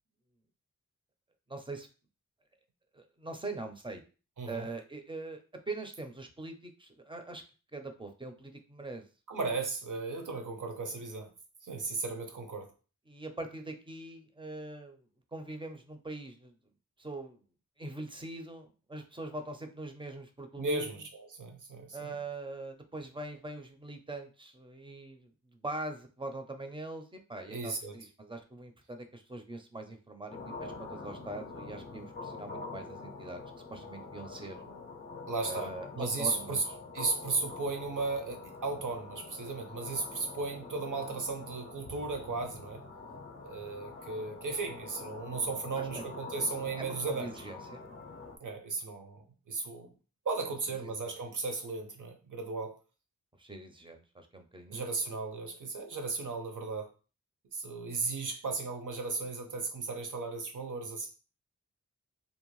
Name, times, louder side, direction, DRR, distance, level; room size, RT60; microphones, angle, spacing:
voice 1, 1.5-1.9 2.9-4.0 4.5-5.4 5.7-7.4 7.7-9.0 13.1-15.1 15.3-16.5 17.0-17.4 17.8-20.9 21.9-33.4 33.7-34.6 35.4-36.8 45.8-46.0 46.8-47.8 50.8-51.2 53.4-54.8, right 2 dB, 15° right, 5 dB, 0.4 m, -42 dB
voice 2, 9.3-11.3 11.6-12.7 20.6-22.1 27.5-27.9 35.3-35.7 36.0-36.6 36.9-42.8 43.4-47.3 48.4-49.2 49.5-49.9 50.3-52.7 54.7-56.9 57.5-61.1, right 3 dB, 70° right, 4 dB, 0.7 m, -35 dB
sound 1, 30.3-48.4, left 3 dB, 40° left, 0.5 m, -45 dB
2.6 x 2.1 x 3.0 m, 0.35 s
wide cardioid pair, 60°, 32 cm